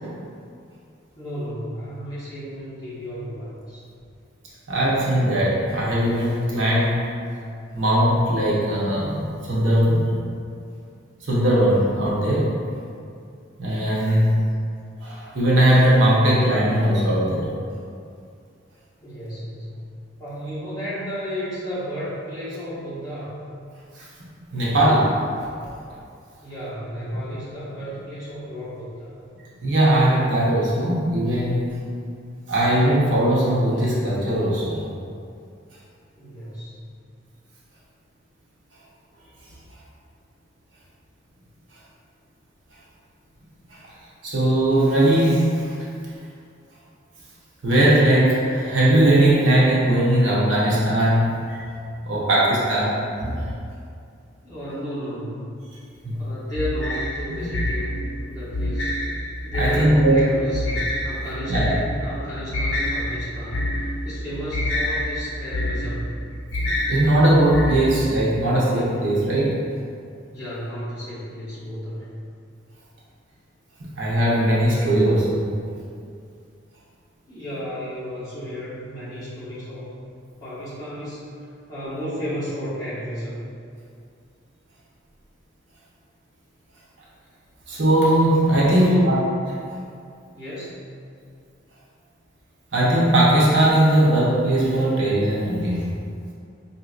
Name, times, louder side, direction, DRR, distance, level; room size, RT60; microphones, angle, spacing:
voice 1, 1.2-3.8 19.0-23.4 26.4-29.1 36.1-36.8 54.4-55.5 56.1-58.9 59.4-66.1 70.3-72.1 77.3-79.9 80.4-81.3 81.7-83.5 88.6-89.0 90.3-90.7, equal, 20° left, -12 dB, 1.4 m, -33 dB
voice 2, 4.7-7.1 7.7-10.2 11.3-12.5 13.6-14.3 15.0-17.5 24.0-24.1 24.5-25.2 29.6-31.8 32.5-34.8 43.7-43.8 44.2-45.8 47.6-51.7 52.1-53.5 56.0-56.2 57.3-57.5 59.6-60.2 61.5-61.7 66.9-69.5 73.8-75.5 87.7-89.2 89.5-89.6 92.7-95.8, right 1 dB, 75° right, -6 dB, 0.9 m, -19 dB
sound 1, 56.6-68.2, left 1 dB, 75° left, 0.6 m, -27 dB
5.0 x 2.7 x 2.5 m, 2.4 s
head